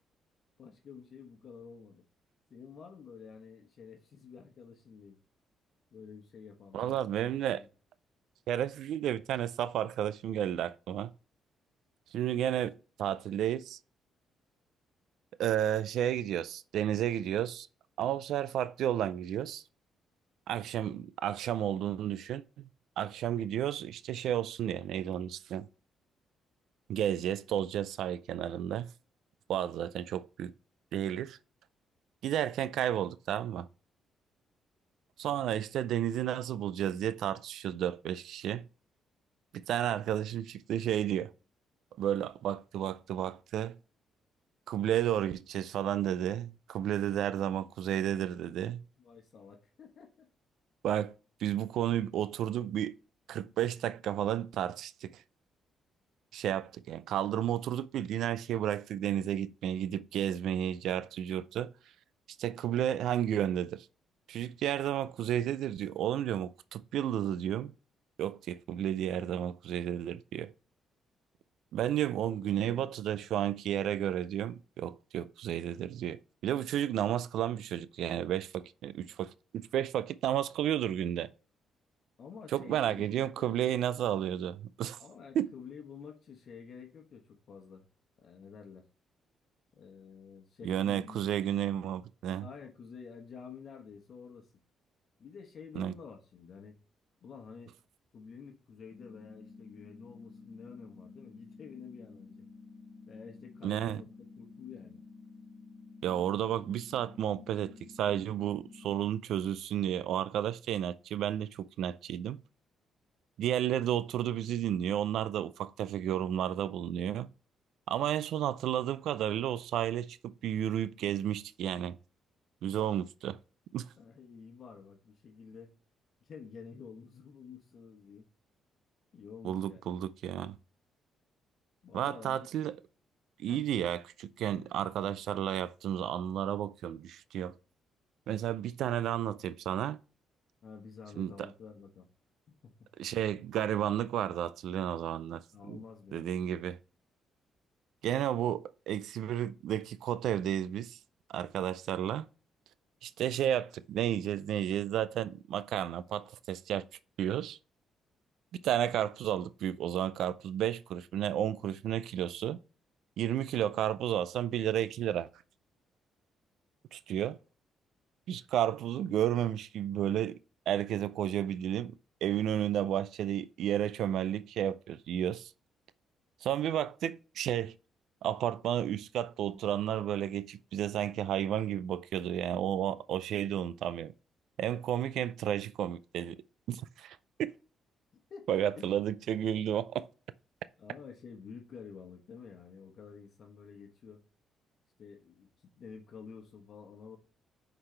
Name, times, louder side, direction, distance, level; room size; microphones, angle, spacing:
voice 1, 0.6-2.0 2.5-5.2 5.9-7.7 35.2-35.5 49.0-50.3 72.2-73.2 82.2-83.5 85.0-87.9 88.2-88.8 89.8-91.2 92.4-94.5 95.2-96.8 97.2-97.7 98.1-102.5 103.1-104.1 104.4-105.0 124.0-125.7 126.2-128.2 129.1-129.8 131.8-132.5 133.5-133.6 140.6-142.1 142.5-142.9 145.5-146.3 188.3-188.9 190.8-194.2 195.0-197.2, left 6 dB, 55° left, 1.2 m, -50 dB
voice 2, 6.7-7.6 8.5-11.1 12.1-12.7 13.0-13.8 15.4-17.7 18.0-19.6 20.5-22.7 23.0-25.7 26.9-28.9 29.5-30.5 30.9-31.4 32.2-33.7 35.2-38.6 39.7-41.3 42.0-43.8 44.7-48.8 50.8-51.1 51.4-53.0 53.3-55.2 56.3-61.7 62.4-63.9 64.3-67.7 68.2-70.5 71.7-81.3 82.5-85.0 85.4-85.5 90.6-92.5 95.8-95.9 103.6-104.0 106.0-112.4 113.4-117.3 117.9-122.0 122.6-123.4 123.7-123.9 129.4-130.6 131.9-132.8 133.4-137.5 138.3-140.0 141.2-141.5 143.0-145.8 146.1-146.8 148.0-151.0 151.3-152.3 153.0-156.8 157.2-157.6 158.6-162.6 163.2-165.3 166.9-167.4 168.3-170.4 170.7-175.5 176.4-177.7 178.2-184.1 184.6-186.4 186.7-187.5 188.5-190.1, right 11 dB, 80° right, 0.4 m, -32 dB
sound 1, 98.9-108.9, left 4 dB, 40° left, 0.7 m, -52 dB
9.7 x 4.0 x 3.3 m
cardioid pair, 90°, 0 cm